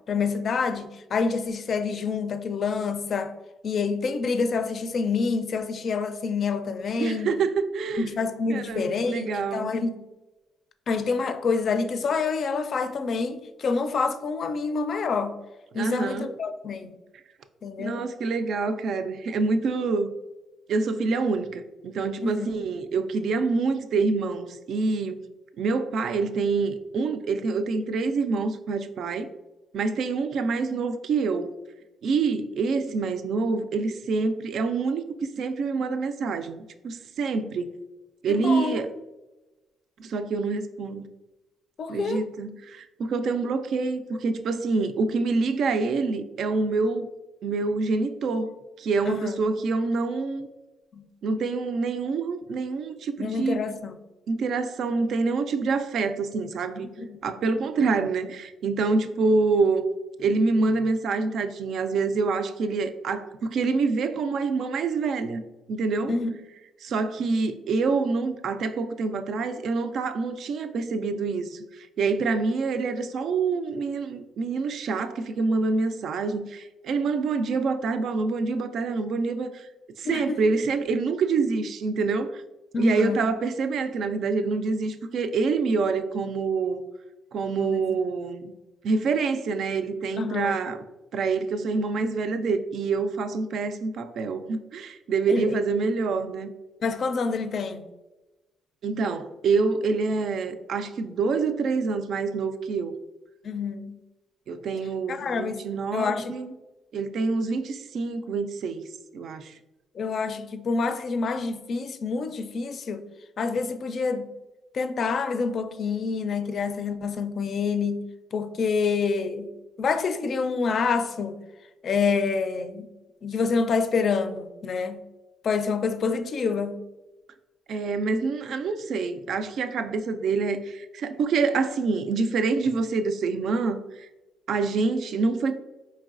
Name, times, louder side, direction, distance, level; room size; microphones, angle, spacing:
voice 1, 0.1-3.3 3.6-7.3 8.0-10.0 10.9-15.4 15.7-16.9 17.6-18.0 22.2-22.5 38.4-38.9 41.8-42.2 49.1-49.4 50.9-51.0 53.2-54.0 57.0-57.1 66.1-66.3 80.0-80.4 82.7-83.2 87.5-87.8 90.2-90.6 95.3-95.6 96.8-97.8 103.4-104.0 105.1-105.7 105.9-106.4 110.0-113.0 113.4-114.3 114.7-118.1 118.3-119.5 119.8-121.4 121.8-122.9 123.2-125.0 125.4-126.8, left 4 dB, 55° left, 0.4 m, -27 dB
voice 2, 7.0-8.1 8.5-9.7 15.7-16.3 17.8-20.1 20.7-25.2 25.6-29.3 29.7-31.5 32.0-35.0 35.4-37.8 38.2-38.9 40.0-41.1 41.9-47.1 47.4-48.5 48.8-50.5 51.2-53.6 54.3-56.9 57.2-59.8 60.2-65.4 65.7-66.1 66.8-79.7 80.0-82.4 82.8-86.9 87.3-88.5 88.8-90.8 91.1-96.5 98.8-102.9 104.5-106.5 106.9-108.9 109.1-109.6 127.7-134.1 134.5-135.5, right 4 dB, 65° right, 0.3 m, -26 dB
4.5 x 3.1 x 2.5 m
cardioid pair, 90°, 0 cm